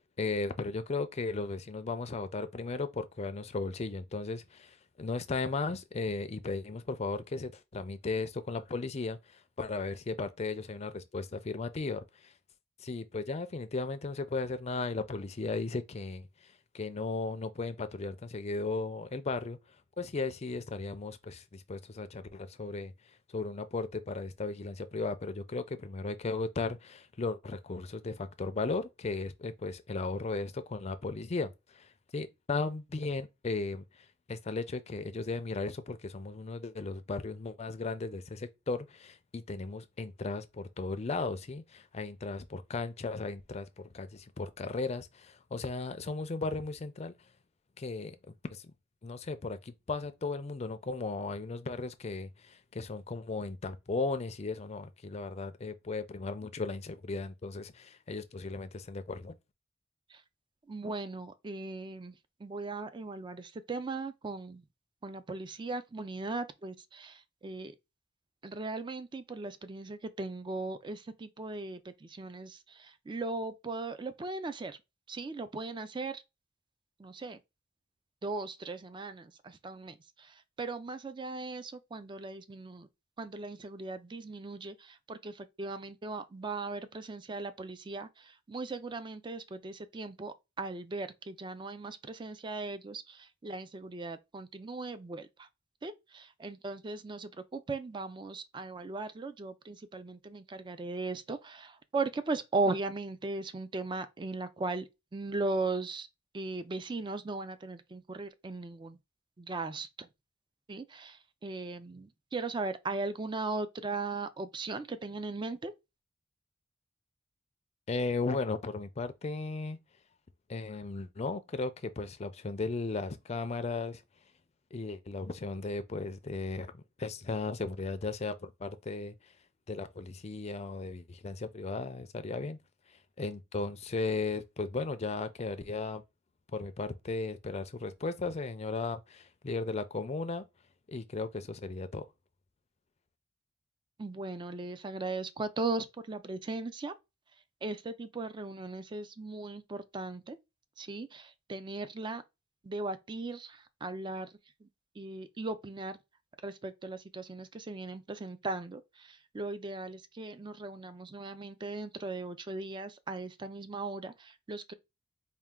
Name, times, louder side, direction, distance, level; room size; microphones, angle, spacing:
voice 1, 0.2-12.3 12.8-16.3 16.7-19.6 20.0-22.9 23.3-33.8 34.3-47.1 47.8-48.2 48.5-48.6 49.0-59.4 117.9-119.8 120.5-124.0 124.7-129.1 129.7-132.6 133.2-136.0 136.5-140.4 140.9-142.0, left 3 dB, 35° left, 0.5 m, -36 dB
voice 2, 60.7-62.1 62.4-64.6 65.0-67.7 68.4-74.8 75.1-76.2 77.0-77.4 78.2-82.9 83.2-95.5 95.8-106.1 106.3-109.0 109.4-110.1 110.7-115.7 144.0-146.9 147.6-150.4 150.8-152.2 152.6-154.3 154.6-154.7 155.0-156.0 156.4-164.7, right 3 dB, 25° right, 0.4 m, -38 dB
4.4 x 2.3 x 3.6 m
head